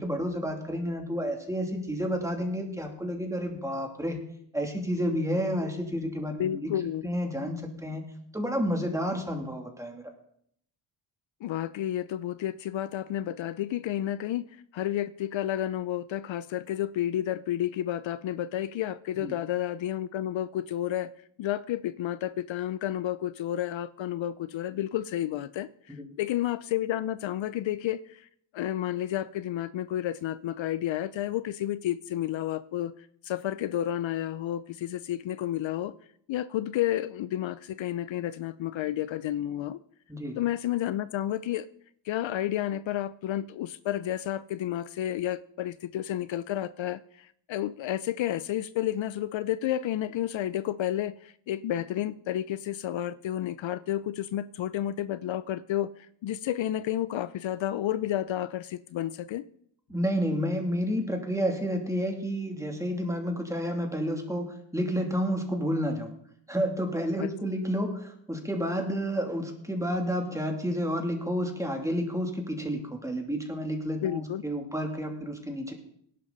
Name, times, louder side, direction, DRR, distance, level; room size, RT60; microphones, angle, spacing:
voice 1, 0.0-4.2 4.5-6.7 7.0-8.0 8.3-10.0 19.2-19.3 25.9-26.1 40.1-40.4 59.9-66.1 66.5-75.7, equal, 5° right, 2 dB, 2.8 m, -30 dB
voice 2, 6.4-7.0 11.4-21.1 21.4-28.3 28.5-32.9 33.2-35.9 36.3-39.8 40.4-41.7 42.0-59.4 67.2-67.3 74.0-74.4, left 12 dB, 70° left, 15 dB, 0.6 m, -31 dB
18.0 x 11.0 x 4.0 m, 0.68 s
cardioid pair, 85°, 48 cm